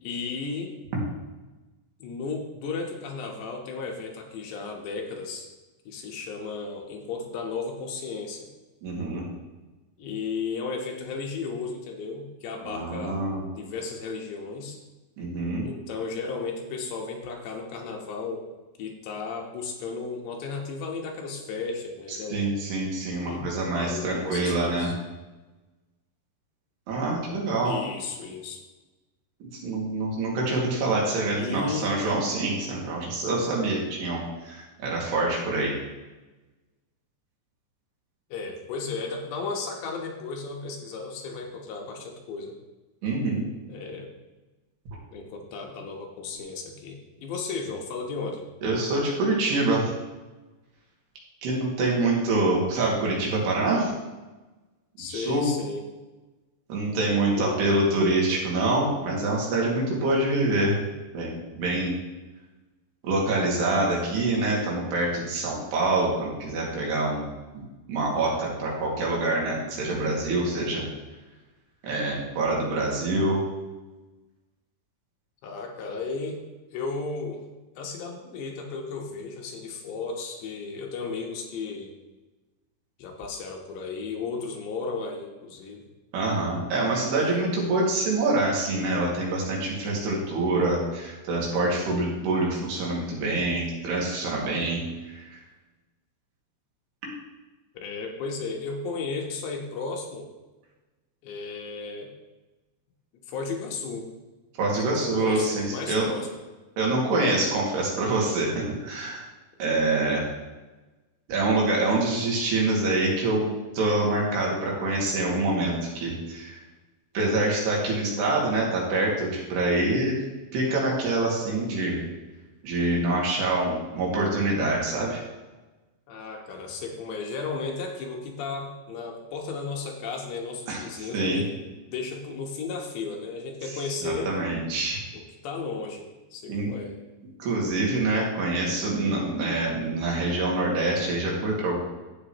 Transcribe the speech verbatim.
E no, durante o carnaval tem um evento aqui já há décadas que se chama Encontro da Nova Consciência. Uhum. E é um evento religioso, entendeu? Que abarca Ah, diversas religiões. uhum. Então, geralmente o pessoal vem para cá no carnaval que está buscando uma alternativa além daquelas festas, né? Sim, Do, sim, sim, uma que coisa mais barulho, essas tranquila, coisas. né? Ah, que legal. Isso, isso. Nu- nu- Nunca tinha ouvido falar desse evento, não. São E João, sim, São João, já eu sabia que tinham, era forte por aí. é, pois é, dá dá uma sacada depois, uma pesquisada, você vai encontrar bastante coisa Uhum. no encontro da, da nova consciência aqui. E você, João, fala de onde? Eu sou de Curitiba, que não tem muito, sabe, Curitiba, Paraná? Sei, Sul, sei. não tem muito apelo turístico, não, mas é uma cidade muito boa de viver. Bem, bem localizada aqui, né? Estamos perto de São Paulo, quando quiser pegar um- uma rota para qualquer lugar, né? Seja Brasil, seja é, fora do Brasil. Ah, cara, aí eu. É uma cidade bonita, pelo que eu vejo, assim, de fotos, que eu tenho amigos que já passearam por aí, outros moram aí, inclusive. Aham. É uma cidade E muito boa de se morar, assim, né? Ela tem bastante infraestrutura, transporte público, público funciona muito bem, trânsito funciona bem. é, pois é, eu conheço aí próximo é, Foz do Iguaçu. Foz do Eu Iguaçu, conheço sim. mais Eu, próximo. eu não conheço, confesso para você. É, é um lugar, é um dos destinos aí que eu tô marcado para conhecer em algum momento, que apesar de estar aqui no estado, né, tá perto de para ir, fica naquela assim de, de não achar um- uma oportunidade, sabe? Ah, cara, sei como é. Geralmente é aquilo que tá na porta da nossa casa, né? Nossos vizinhos, a Sim, gente deixa pro- no fim da fila, né? A gente quer conhecer exatamente. o que tá longe. Sei como é. Inclusive, né, conheço na, é, na região Nordeste, aí já fui para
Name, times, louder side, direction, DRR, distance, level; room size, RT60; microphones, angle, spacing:
voice 1, 0.0-0.7 2.0-5.5 5.9-8.5 10.0-13.2 13.6-14.8 15.6-18.4 18.8-22.5 23.2-23.5 23.7-24.9 27.6-28.6 31.3-31.9 38.3-42.5 43.7-44.1 45.1-48.4 55.0-55.8 57.3-57.6 75.4-76.5 76.7-77.5 77.8-81.9 83.0-85.8 87.2-87.5 97.7-100.3 101.2-102.1 103.3-104.1 104.7-106.3 126.1-134.3 135.1-136.1 136.3-136.9, left 4 dB, 75° left, 1 dB, 3.3 m, -34 dB
voice 2, 8.8-9.3 12.6-13.5 15.2-15.7 22.3-24.9 26.9-27.8 29.4-35.8 43.0-43.5 48.6-49.9 51.4-53.9 55.1-55.5 56.7-60.8 61.1-61.9 63.0-67.3 67.5-67.6 67.9-70.9 71.8-73.4 86.1-95.4 104.6-106.1 106.8-109.2 109.6-110.3 111.3-116.6 117.1-120.2 120.5-122.0 122.6-125.2 130.7-131.4 133.7-135.0 136.5-136.7 137.4-141.8, right 2 dB, 70° right, -3 dB, 4.1 m, -26 dB
12.0 x 8.6 x 3.1 m, 1.2 s
omnidirectional pair, 5.2 m